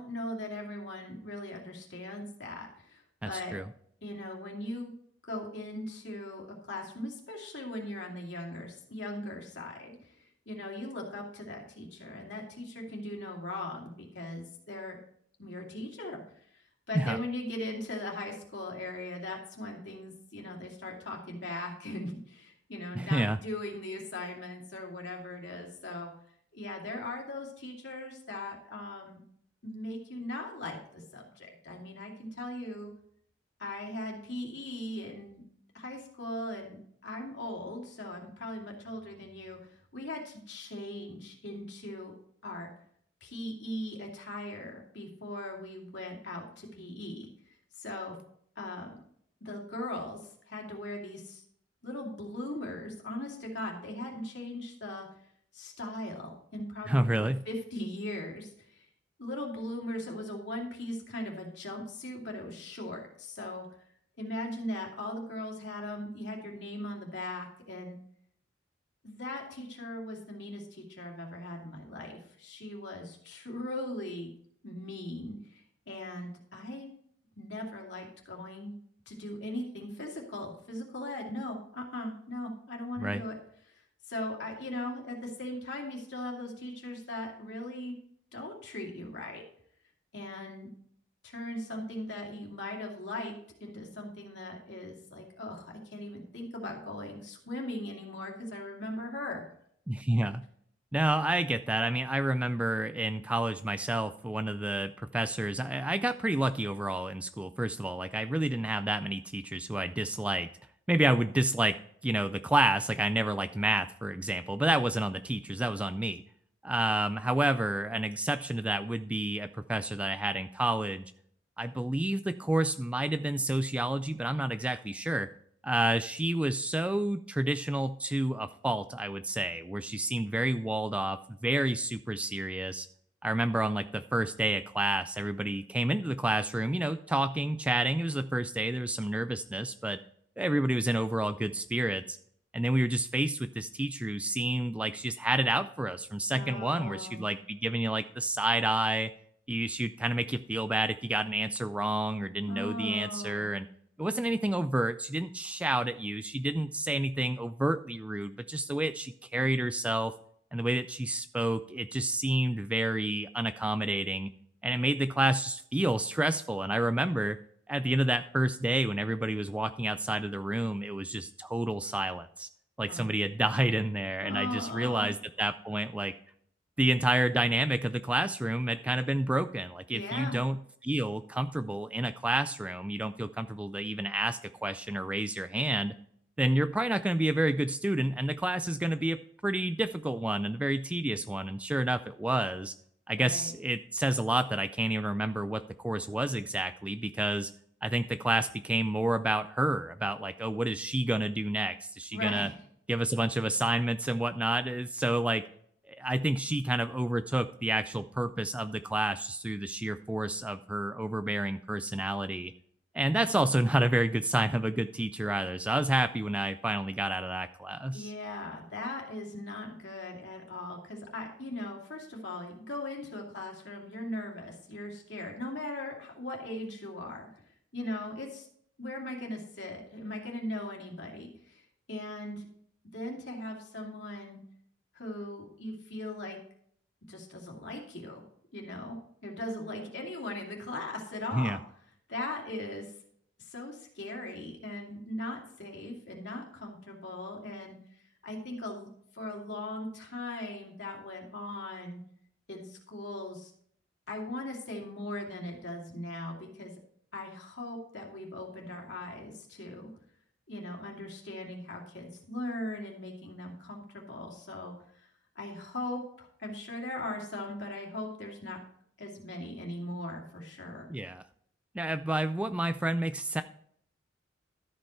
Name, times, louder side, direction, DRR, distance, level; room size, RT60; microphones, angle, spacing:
voice 1, 0.0-3.6 4.0-4.9 5.2-15.0 15.4-16.2 16.5-26.1 26.5-29.2 29.6-32.9 33.6-35.4 35.7-42.1 42.4-42.7 43.2-48.2 48.6-49.0 49.4-51.4 51.8-55.1 55.5-58.9 59.2-63.7 64.2-68.0 69.0-74.3 74.6-76.9 77.4-78.7 79.1-83.4 83.7-83.8 84.1-88.0 88.3-89.4 90.1-90.7 91.2-99.4 146.3-147.2 152.5-153.4 172.9-173.1 174.2-175.1 179.9-180.4 193.2-193.5 202.1-202.6 213.1-213.3 217.9-227.3 227.7-228.5 228.8-232.5 232.9-234.4 234.9-236.4 237.1-238.2 238.5-241.6 242.1-242.9 243.4-247.8 248.2-252.0 252.5-253.5 254.1-256.7 257.1-259.9 260.5-265.1 265.4-268.6 269.0-270.9, left 1 dB, 70° left, 0 dB, 2.6 m, -39 dB
voice 2, 3.2-3.6 16.9-17.2 23.0-23.4 56.9-57.4 83.0-83.2 99.9-100.4 100.9-110.5 110.9-111.8 112.0-116.2 116.6-121.1 121.6-125.3 125.6-132.9 133.2-140.0 140.4-142.2 142.5-149.1 149.5-153.7 154.0-160.1 160.5-164.3 164.6-167.4 167.7-172.5 172.8-176.1 176.8-185.9 186.4-192.7 193.1-197.5 197.8-202.5 202.9-205.4 205.9-212.5 212.9-218.1 241.3-241.6 270.9-271.2 271.7-273.4, right 1 dB, 5° right, 11 dB, 0.3 m, -29 dB
13.0 x 5.4 x 4.4 m, 0.63 s
head